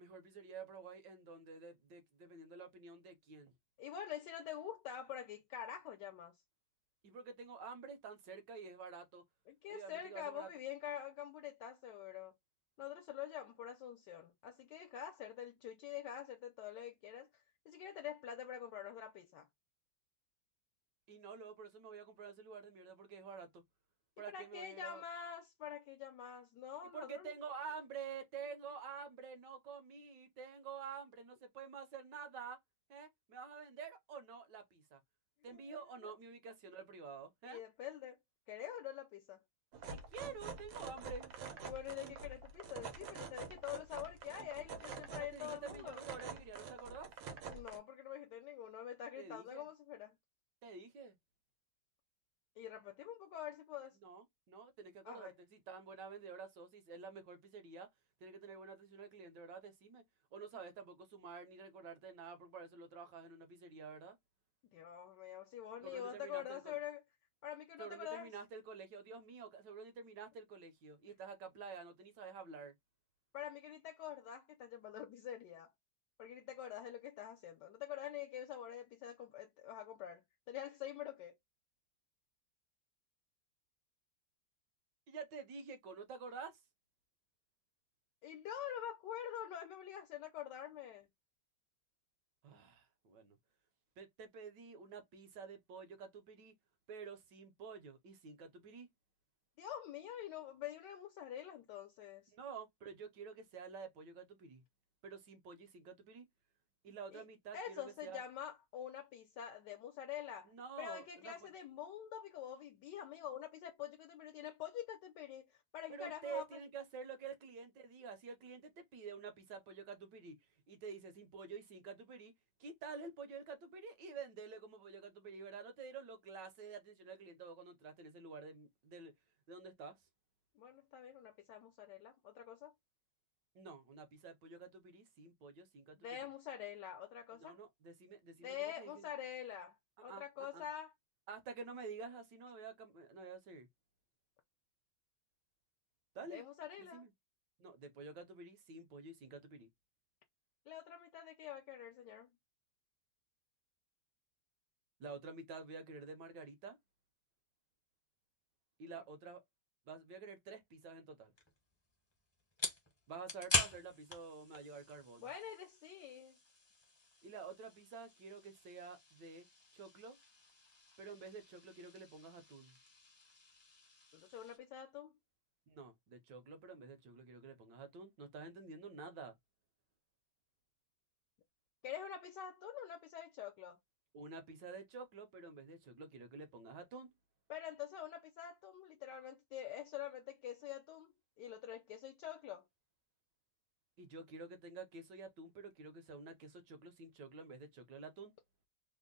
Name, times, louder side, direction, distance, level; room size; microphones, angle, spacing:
voice 1, 0.0-3.5 7.0-9.2 9.7-10.5 21.1-23.6 24.2-25.0 26.9-32.6 32.9-35.0 35.4-37.6 39.9-41.3 45.2-47.1 49.2-49.7 50.6-51.2 54.0-57.9 58.2-60.0 60.3-64.2 65.8-66.8 67.8-72.7 85.1-86.6 92.4-93.4 94.0-96.5 96.9-98.9 102.3-104.6 105.0-106.3 106.8-108.2 110.4-111.5 115.9-120.4 120.7-122.3 122.6-129.1 129.5-130.0 133.5-136.0 137.3-139.1 140.0-140.2 140.5-140.7 141.3-143.7 146.1-146.4 146.8-147.1 147.6-149.7 155.0-156.8 158.8-159.4 159.9-161.3 163.1-165.3 167.2-169.5 169.7-170.2 171.0-172.8 175.7-179.3 184.1-187.1 194.0-198.3, right 5 dB, 70° right, 1.4 m, -50 dB
voice 2, 3.8-6.3 9.5-12.3 12.8-19.5 24.3-27.3 35.5-36.1 37.5-38.2 38.5-39.4 41.6-46.0 47.5-50.2 52.6-54.0 55.0-55.3 64.7-67.0 67.4-68.3 73.3-75.7 76.2-81.3 88.2-91.1 99.6-102.3 107.1-107.2 107.5-110.5 110.8-116.4 130.6-132.7 135.9-137.6 138.4-139.7 140.0-140.9 146.3-147.0 150.7-152.3 165.2-166.4 174.1-175.1 181.8-183.8 187.5-192.6, left 10 dB, 75° left, 1.2 m, -46 dB
sound 1, 39.7-47.8, right 5 dB, 90° right, 1.6 m, -48 dB
sound 2, 161.4-174.6, left 2 dB, 25° left, 0.6 m, -44 dB
3.5 x 2.1 x 3.7 m
omnidirectional pair, 2.0 m